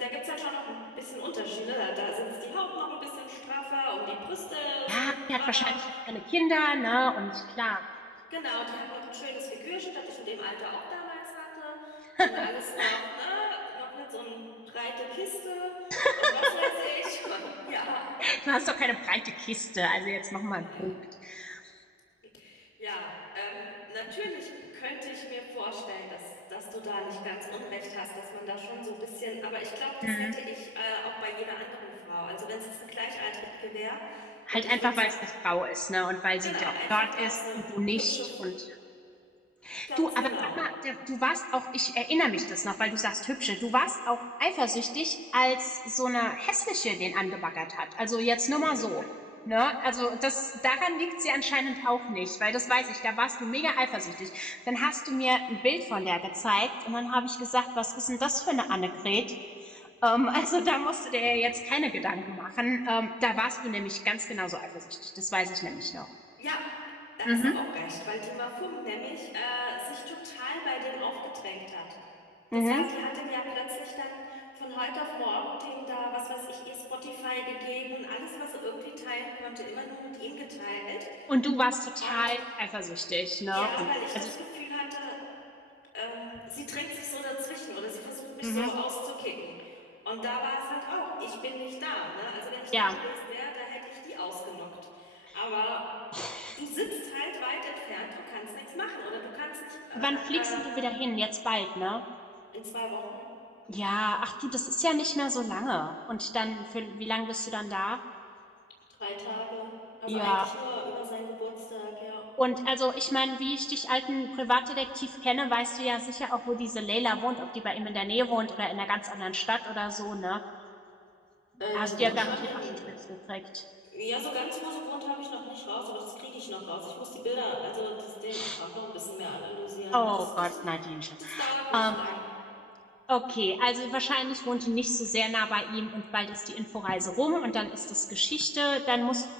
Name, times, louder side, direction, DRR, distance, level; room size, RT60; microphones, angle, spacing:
voice 1, 0.0-5.8 8.3-18.1 20.6-20.9 22.4-26.2 26.5-35.2 36.4-37.6 37.9-38.3 39.9-40.5 66.4-66.6 67.2-71.9 72.5-81.0 82.0-82.2 83.5-84.3 84.5-85.1 85.9-94.7 95.0-95.8 96.6-100.6 102.5-103.3 109.0-109.7 110.0-112.2 121.6-122.9 123.9-130.2 131.2-132.3, left 2 dB, 85° left, -2 dB, 5.6 m, -36 dB
voice 2, 4.9-5.7 6.1-7.8 12.2-12.5 12.8-13.0 15.9-16.7 18.2-21.0 21.2-21.6 30.0-30.3 34.5-35.1 35.4-36.5 36.9-37.3 37.7-38.5 39.6-40.3 40.6-49.0 49.5-59.2 59.6-66.1 67.2-67.5 72.5-72.8 81.3-83.9 84.1-84.3 88.4-88.7 92.7-93.0 95.3-95.4 96.1-96.6 99.9-102.0 103.7-108.0 110.1-110.5 112.4-120.4 121.7-122.6 123.3-123.6 128.3-128.6 129.9-132.0 133.1-139.3, equal, 5° left, 5 dB, 0.9 m, -29 dB
27.0 x 21.5 x 6.4 m, 2.5 s
head